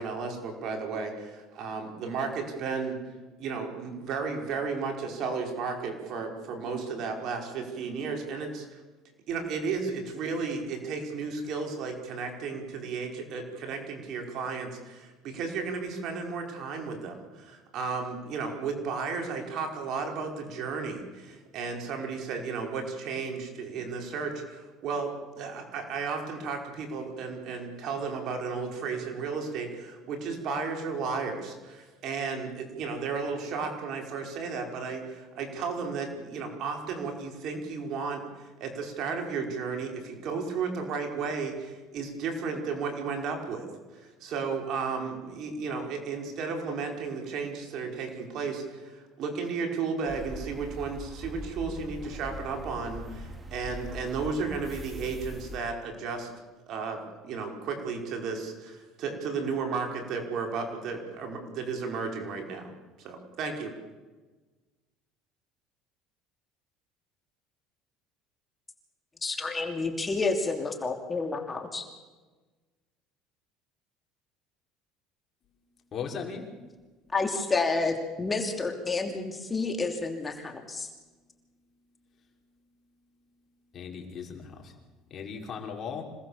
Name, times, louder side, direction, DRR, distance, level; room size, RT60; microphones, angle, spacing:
voice 1, 0.0-3.0 3.4-8.8 9.3-43.7 43.9-56.3 56.7-62.7 63.0-63.7, right 5 dB, 60° right, 3 dB, 5.3 m, -34 dB
sound 1, 50.1-55.6, equal, 20° right, 3.0 m, -41 dB
voice 2, 69.2-71.9 77.1-80.9, left 3 dB, 20° left, 4 dB, 2.9 m, -29 dB
voice 3, 75.9-76.5 83.7-84.7 85.1-86.0, left 6 dB, 40° left, 2 dB, 4.9 m, -37 dB
26.5 x 19.0 x 7.4 m, 1.3 s
supercardioid pair, 105°, 0 cm